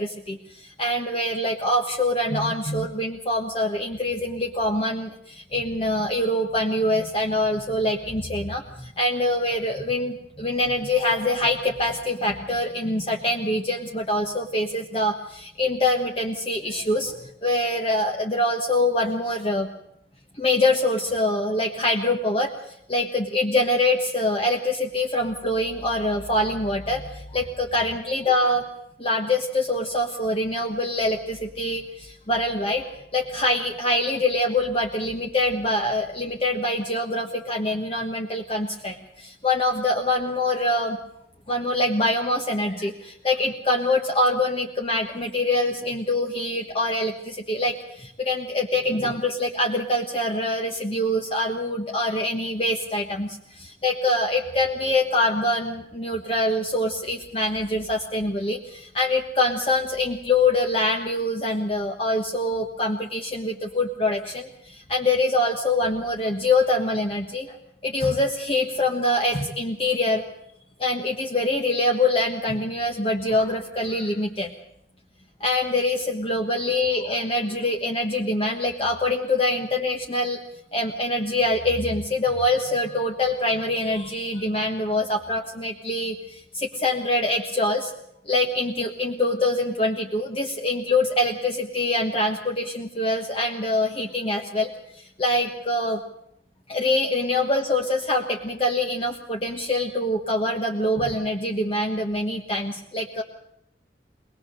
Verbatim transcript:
electricity, and where like offshore and onshore wind farms are increasingly common in uh, Europe and U S, and also like in China, and uh, where wind wind energy has a high capacity factor in certain regions, but also faces the intermittency issues, where uh, there are also one more uh, major source uh, like hydropower, like uh, it generates uh, electricity from flowing or uh, falling water. Like uh, currently the largest source of uh, renewable electricity worldwide, like high, highly reliable but limited by, uh, limited by geographic and environmental constraint. One of the one more uh, one more like biomass energy, like it converts organic mat- materials into heat or electricity. Like we can uh, take examples like agriculture uh, residues or wood or any waste items. Like uh, it can be a carbon neutral source if managed sustainably, and it concerns include uh, land use and uh, also competition with the food production. And there is also one more uh, geothermal energy. It uses heat from the earth's interior, and it is very reliable and continuous but geographically limited. And there is a globally energy energy demand, like according to the international um, energy A- agency, the world's uh, total primary energy demand was approximately six hundred exajoules, like in, tu- in two thousand twenty-two. This includes electricity and transportation fuels and uh, heating as well. Like uh, Re- renewable sources have technically enough potential to cover the global energy demand many times. Like uh,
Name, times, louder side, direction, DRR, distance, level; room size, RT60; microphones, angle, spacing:
voice 1, 0.0-19.7 20.3-28.7 29.0-41.0 41.5-67.6 67.8-70.2 70.8-74.5 75.4-80.4 80.7-87.9 88.2-96.0 96.7-103.2, left 1 dB, 30° left, 1 dB, 1.3 m, -24 dB
22.0 x 20.0 x 6.6 m, 0.75 s
head